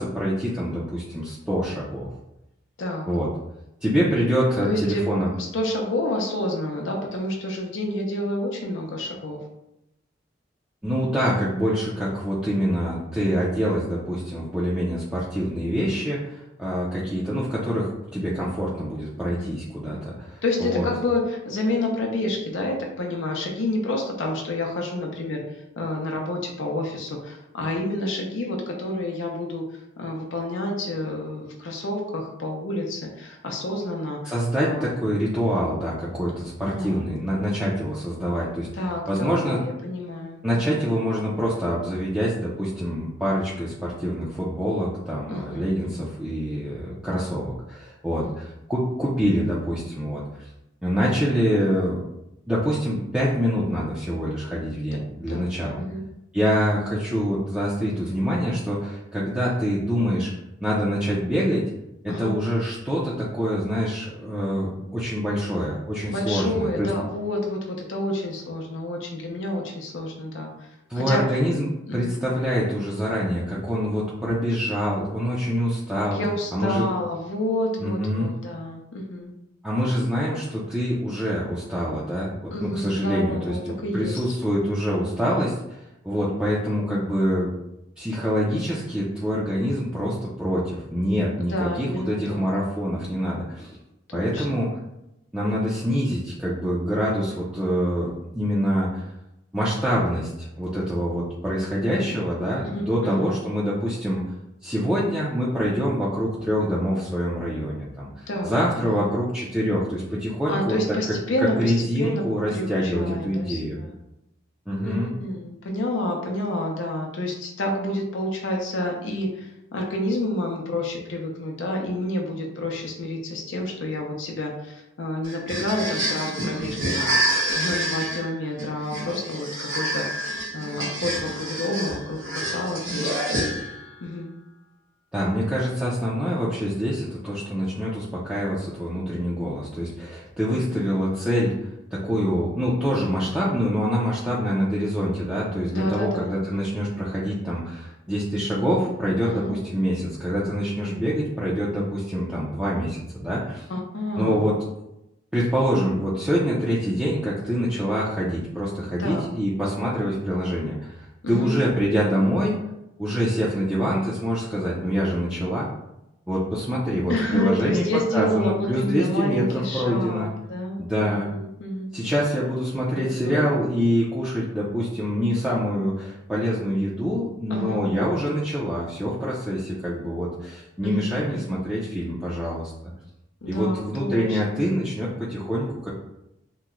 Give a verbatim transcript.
пройти там, допустим, сто шагов. Так. Вот. Тебе придет То от есть э, телефона. сто шагов осознанно, да? Потому что же в день я делаю очень много шагов. Ну да, как больше, как вот именно ты оделась, допустим, в более-менее спортивные вещи, а, какие-то, ну, в которых тебе комфортно будет пройтись куда-то. То есть это как Вот. бы замена пробежки, да, я так понимаю? Шаги не просто там, что я хожу, например, э, на работе по офису, а именно шаги, вот, которые я буду э, выполнять э, в кроссовках по улице осознанно. Создать А, такой ритуал, да, какой-то ага. спортивный, на- начать его создавать. То есть, Так, так, я возможно, понимаю. начать его можно просто обзаведясь, допустим, парочкой спортивных футболок, там, э, Ага. леггинсов и э, кроссовок. Вот. Ку- Купили, допустим, вот. Начали, э, допустим, пять минут надо всего лишь ходить в день для Так. начала. Мгм. Я хочу вот заострить тут внимание, что когда ты думаешь, надо начать бегать, это Ага. уже что-то такое, знаешь, э, очень большое, очень сложное. Большое, То есть да, вот, вот, вот, это очень сложно, очень, для меня очень сложно, да. твой Хотя, организм мгм, представляет уже заранее, как он вот пробежал, он очень как устал, я а мы же, устала, вот, вот, вот, мгм. да. Мгм. А мы же знаем, что ты уже устала, да? Вот, ну, к Мгм. Да, сожалению, то да, есть э, так и есть. присутствует уже усталость, вот, поэтому как бы психологически твой организм просто против. Нет, Да, никаких вот именно этих так, марафонов не надо. точно. Поэтому нам надо снизить как бы градус вот э, именно масштабность вот этого вот происходящего, да, Мгм, до того, мгм. что мы, допустим, сегодня мы пройдем вокруг трех домов в своем районе, там, Так, завтра ага. вокруг четырех, то есть А, потихоньку то вот есть так как, постепенно, как постепенно резинку растягивать эту приближать, да, идею. себя. Мгм. М, поняла, поняла, да. То есть так будет, получается, и организму моему проще привыкнуть, да, и мне будет проще смириться с тем, что я вот себя э, не напрягаю там сразу пробежкой там два километра, а просто вот какой-то э, обход вокруг дома, вокруг квартала, то есть... э, мгм. Да, мне кажется, основное вообще здесь это то, что начнет успокаиваться твой внутренний голос. То есть ты выставила цель такую, ну, тоже масштабную, но она масштабная на горизонте, да, то есть для того, Да-да-да. когда ты начнешь проходить там десять тысяч шагов, пройдет, Ага, допустим, месяц, когда ты начнешь бегать, пройдет, допустим, там два месяца, да, но ага, вот предположим, вот сегодня третий день, как ты начала ходить, просто ходить так. и посматривать приложение. Ты Мгм. уже придя домой, уже сев на диван, ты сможешь сказать: "Ну я же начала. Вот посмотри, вот в То приложении есть я сделала показано, вот плюс именно двести маленький метров шаг, пройдено". да? Да. Мгм, мгм. Сейчас я буду смотреть сериал Здорово. и кушать, допустим, не самую полезную еду, но Ага. я уже начала, все в процессе, как бы вот. Не Мгм, мешай мне мгм. смотреть фильм, пожалуйста. И вот Да, внутренняя точно. ты начнет потихоньку как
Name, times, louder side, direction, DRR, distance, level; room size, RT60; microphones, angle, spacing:
voice 1, 0.0-2.1 3.1-3.3 3.8-5.3 10.8-20.9 34.2-39.6 40.4-50.2 50.8-52.0 52.5-55.8 56.3-60.3 60.6-61.6 62.0-66.9 70.9-71.7 71.9-76.2 76.5-76.9 77.8-78.3 79.6-87.5 88.0-93.8 94.1-94.8 95.3-99.0 99.5-104.2 104.6-111.0 111.6-113.8 114.7-115.1 135.1-153.7 154.2-154.5 155.3-162.6 163.0-165.7 166.3-167.8 168.1-170.3 170.8-171.3 171.9-182.7 183.5-185.9, equal, 5° right, -8 dB, 0.4 m, -25 dB
voice 2, 4.6-5.0 5.4-9.4 19.4-19.5 19.9-20.1 20.4-29.6 30.0-35.0 36.6-37.1 38.8-40.8 45.3-45.7 46.0-46.1 55.3-55.4 55.8-56.0 62.1-62.3 66.1-70.5 70.9-71.2 71.9-72.2 76.1-79.3 82.5-84.2 91.5-92.5 94.1-94.6 102.7-103.3 108.3-108.5 108.8-109.1 110.5-113.9 114.8-127.2 127.5-133.1 134.0-134.3 140.5-140.8 145.7-146.3 149.2-149.6 153.7-154.4 159.0-159.2 161.2-161.6 167.1-171.9 173.1-173.6 177.5-177.8 180.8-181.6 183.4-184.6, left 1 dB, 70° left, 0 dB, 0.5 m, -29 dB
sound 1, 125.2-133.9, right 1 dB, 75° right, 1.2 m, -27 dB
2.9 x 2.1 x 3.6 m, 0.86 s
head